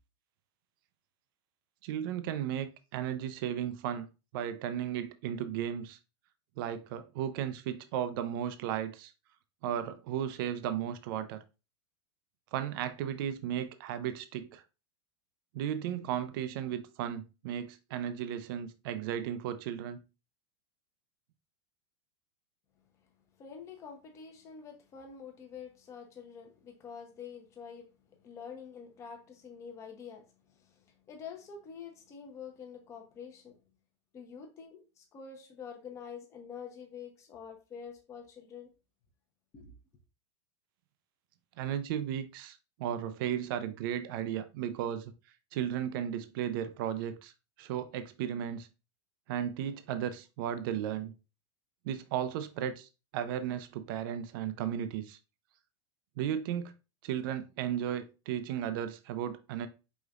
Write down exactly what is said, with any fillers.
Children can make energy saving fun by turning it into games like uh, who can switch off the most lights or who saves the most water. Fun activities make habits stick. Do you think competition with fun makes energy lessons exciting for children? Friendly competition with fun motivates uh, children because they enjoy learning and practicing new ideas. It also creates teamwork and cooperation. Do you think schools should organize energy weeks or fairs for children? Energy weeks or fairs are a great idea because children can display their projects, show experiments, and teach others what they learn. This also spreads awareness to parents and communities. Do you think children enjoy teaching others about en-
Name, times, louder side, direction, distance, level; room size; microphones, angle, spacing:
voice 1, 1.8-4.1 4.3-6.0 6.6-9.1 9.6-11.4 12.5-14.6 15.5-20.0 41.6-45.1 45.5-47.3 47.6-48.7 49.3-51.1 51.8-55.2 56.2-56.7 57.0-59.7, right 10 dB, 50° right, 0.5 m, -35 dB
voice 2, 23.4-33.6 34.1-38.7 39.5-39.7, left 6 dB, 20° left, 0.8 m, -47 dB
5.0 x 3.9 x 2.4 m
supercardioid pair, 170°, 15 cm